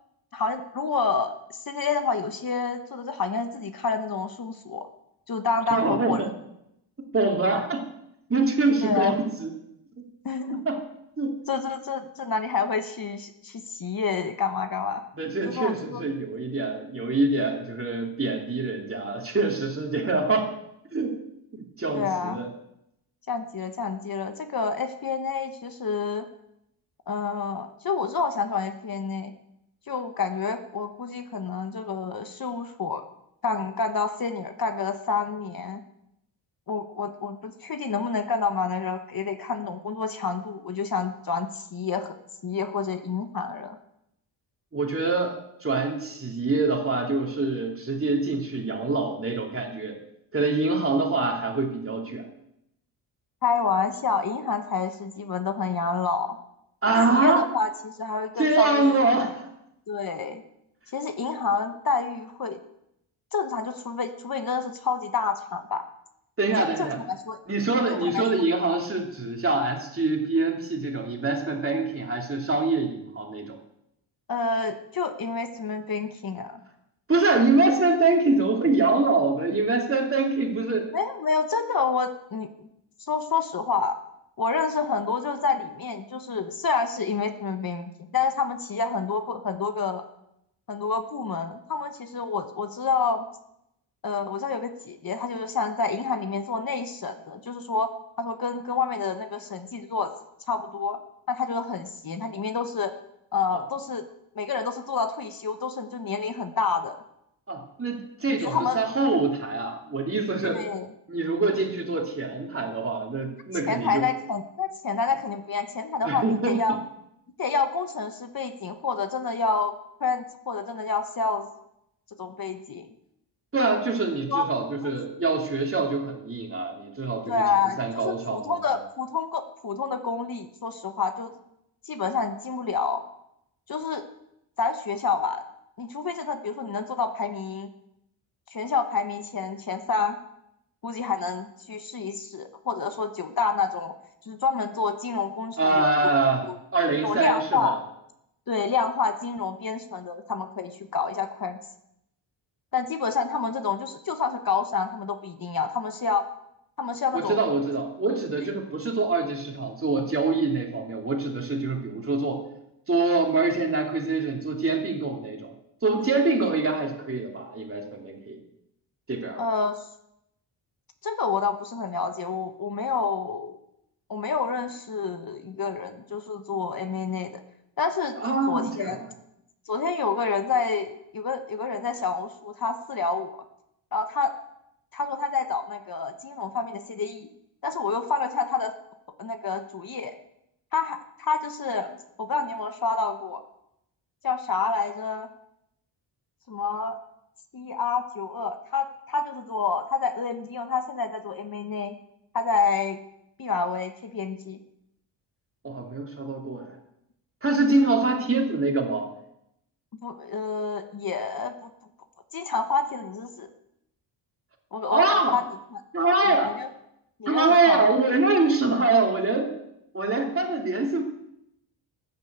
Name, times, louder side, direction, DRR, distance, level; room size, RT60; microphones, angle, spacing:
voice 1, 0.3-1.4 1.7-4.9 5.3-6.2 8.8-9.1 10.2-10.6 11.5-15.0 15.4-16.0 21.9-22.4 23.3-26.3 27.1-29.3 29.9-33.0 33.4-35.8 36.7-42.1 42.4-43.8 53.4-56.4 57.1-59.0 59.9-60.4 60.9-62.6 63.3-65.9 66.6-67.4 67.9-68.2 74.3-76.6 80.9-82.5 83.1-84.0 84.4-90.1 90.7-93.2 94.0-97.9 98.2-100.1 100.5-101.0 101.3-102.9 103.3-104.0 104.3-107.0 108.3-108.8 110.4-110.9 113.7-116.8 117.4-119.7 120.0-121.5 122.2-122.9 124.3-124.5 124.8-125.1 127.3-131.3 131.8-133.0 133.7-134.1 134.6-135.4 135.8-137.7 138.5-140.2 140.8-143.9 144.3-146.1 146.5-146.6 147.0-147.8 148.5-151.6 152.7-156.2 156.8-157.4 169.3-169.8 171.0-173.6 174.1-177.4 177.8-179.0 179.7-183.4 183.9-184.3 184.9-187.3 187.6-188.7 189.2-190.1 190.7-193.4 194.2-195.3 196.5-197.0 197.5-201.9 202.3-203.0 203.4-204.6 210.0-211.7 212.3-213.5 214.7-215.4 215.7-215.8 216.4-216.7 217.2-217.8, left 5 dB, 45° left, 9 dB, 1.2 m, -28 dB
voice 2, 5.7-6.3 7.1-7.8 8.3-9.5 10.5-10.8 11.2-11.4 15.2-20.5 20.9-21.2 21.5-22.5 44.7-45.4 45.6-50.0 50.3-52.3 56.8-57.4 58.4-59.5 66.4-67.0 67.5-73.6 77.1-80.9 107.5-110.6 111.1-114.1 116.0-116.6 123.5-127.4 127.8-128.5 145.6-146.5 146.7-147.8 157.1-162.4 162.9-165.5 165.8-168.4 169.1-169.4 178.2-179.1 205.6-206.8 207.4-209.1 214.8-215.4 215.9-216.6 217.3-219.5 219.9-221.0, right 3 dB, 30° right, 2 dB, 2.9 m, -24 dB
13.5 x 9.9 x 8.0 m, 0.79 s
cardioid pair, 105°, 47 cm